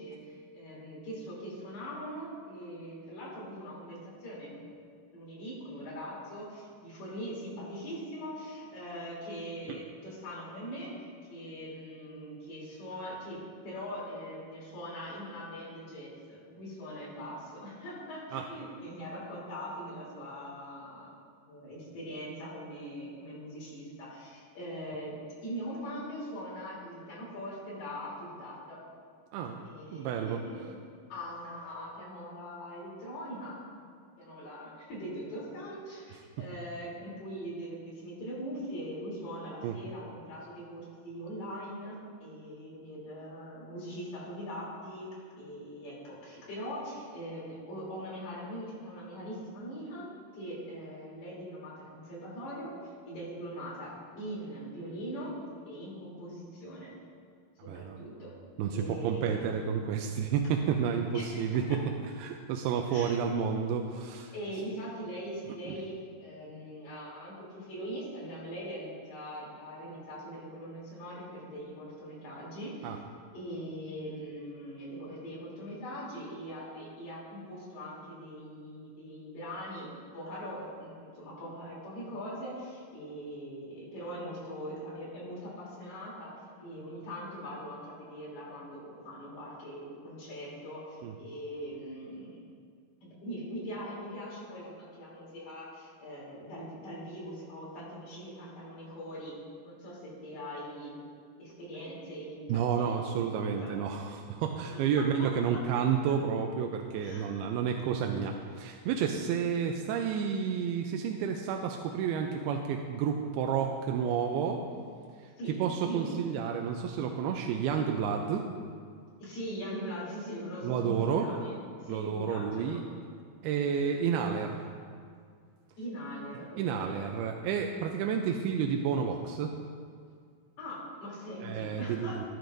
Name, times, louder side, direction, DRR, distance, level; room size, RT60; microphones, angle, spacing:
voice 1, 0.0-4.6 5.1-13.4 13.6-21.1 21.5-25.2 25.4-28.8 29.6-30.8 31.1-33.6 34.2-45.1 45.4-50.1 50.3-55.4 55.7-56.9 57.6-58.3 58.7-59.5 61.1-61.6 62.9-63.2 64.3-65.9 66.2-73.0 73.3-92.4 93.0-100.9 101.4-103.8 105.2-105.6 106.1-106.2 107.0-107.5 115.4-115.6 115.8-116.2 119.2-122.8 125.8-127.1 130.6-132.2, equal, 90° left, -7 dB, 5.3 m, -41 dB
voice 2, 29.3-29.6 29.9-30.7 36.1-36.2 39.6-39.8 57.7-58.0 58.6-61.8 62.2-64.3 65.7-65.8 72.8-73.0 91.0-91.1 102.5-114.6 115.6-118.5 120.6-121.3 121.9-122.8 123.4-124.6 126.6-129.6 131.4-132.3, right 7 dB, 90° right, 3 dB, 2.5 m, -30 dB
14.0 x 12.0 x 2.6 m, 2.2 s
omnidirectional pair, 4.4 m